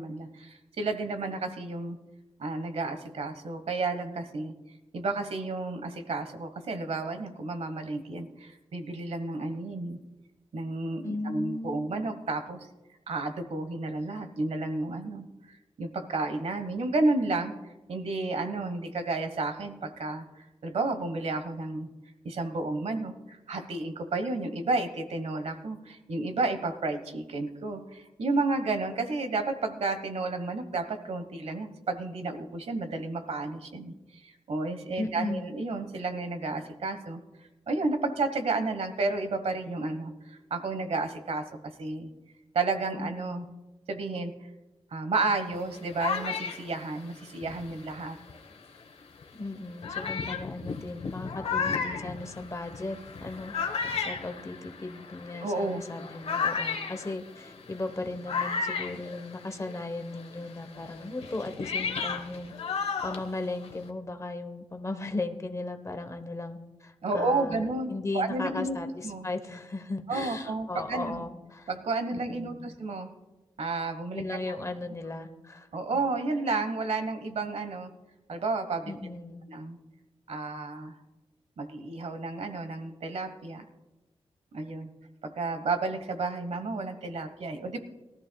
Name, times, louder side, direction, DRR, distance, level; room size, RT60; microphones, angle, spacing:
voice 1, 0.0-2.0 2.4-4.5 4.9-10.0 10.5-12.7 13.1-17.5 17.9-21.9 22.2-37.2 37.7-42.1 42.5-43.4 43.9-44.3 44.9-48.2 55.4-55.8 67.0-68.8 69.0-69.3 70.1-71.2 71.7-73.1 73.6-74.6 75.7-77.9 78.3-79.1 79.5-79.8 80.3-81.0 81.6-83.6 84.5-84.9 85.2-87.8, right 3 dB, 90° right, 9 dB, 1.2 m, -32 dB
voice 2, 11.0-11.9 35.0-35.5 43.0-43.5 49.4-71.7 72.1-72.7 74.1-75.7 78.9-79.4, left 2 dB, 30° left, 7 dB, 0.9 m, -37 dB
sound 1, 45.5-48.6 49.2-49.3 49.8-59.8 60.1-63.9, left 5 dB, 75° left, 1.2 m, -34 dB
21.5 x 13.0 x 2.3 m, 1.1 s
wide cardioid pair, 150°, 11 cm